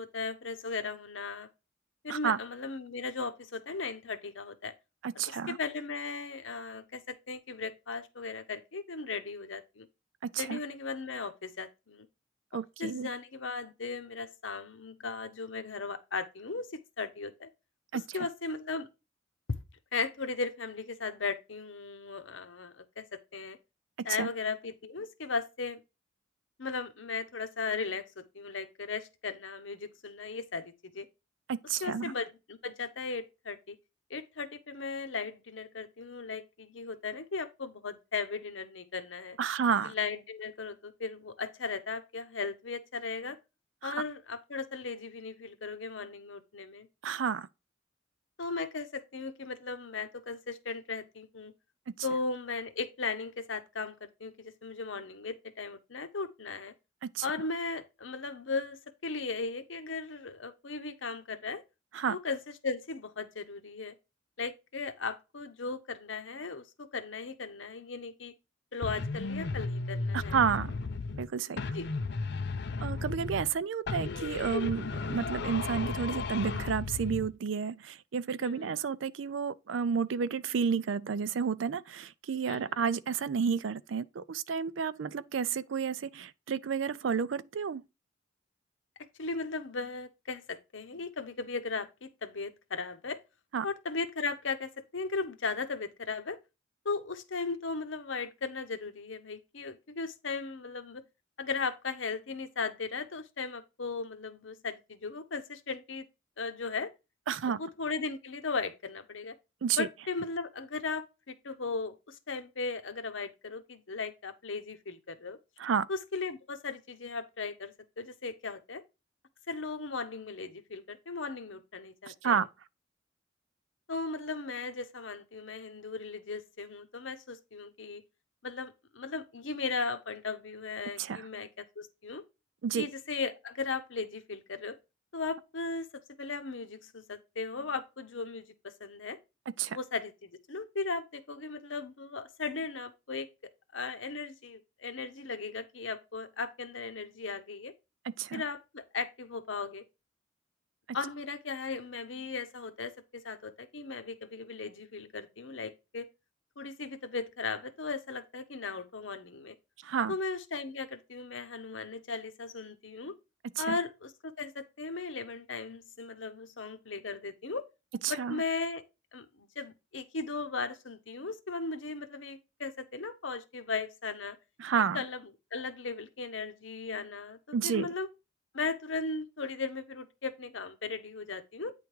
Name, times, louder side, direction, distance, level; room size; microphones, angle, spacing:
voice 1, 0.0-1.5 2.0-4.7 5.3-9.9 10.4-12.1 12.5-17.5 17.9-18.9 19.9-23.6 24.0-25.8 26.6-31.1 31.8-33.8 34.1-39.4 39.8-43.4 43.8-46.9 48.4-51.5 52.0-56.7 57.2-61.6 62.1-63.9 64.4-68.3 68.7-70.4 71.7-71.9 78.4-78.8 82.5-82.8 89.2-93.2 93.6-96.4 96.8-101.0 101.4-106.0 106.4-106.9 107.4-109.4 109.7-115.4 115.9-118.8 119.5-122.4 123.9-128.0 128.4-132.2 132.8-134.8 135.1-135.9 136.2-139.2 139.7-143.3 143.7-147.7 148.3-149.8 150.9-156.1 156.6-159.6 160.1-163.1 163.6-167.6 168.1-168.8 169.1-174.4 174.9-177.4 177.6-178.1 178.5-181.7, left 4 dB, 85° left, 0.9 m, -37 dB
voice 2, 5.0-5.6 10.3-10.6 12.5-13.1 17.9-18.3 24.2-24.3 31.5-32.1 39.4-39.9 43.8-43.9 47.0-47.5 57.1-57.3 61.9-62.2 70.1-70.8 71.2-71.6 72.8-87.8 93.5-93.7 107.3-107.6 109.6-109.9 115.6-115.9 122.1-122.5 131.0-131.2 132.6-132.9 139.6-139.8 148.2-148.4 159.8-160.1 163.6-163.8 168.0-168.4 174.6-175.0 177.5-177.9, right 6 dB, 80° right, 0.4 m, -31 dB
sound 1, 68.8-71.3 71.6-73.6 73.9-77.3, left 3 dB, 60° left, 0.6 m, -34 dB
8.9 x 3.5 x 4.6 m
head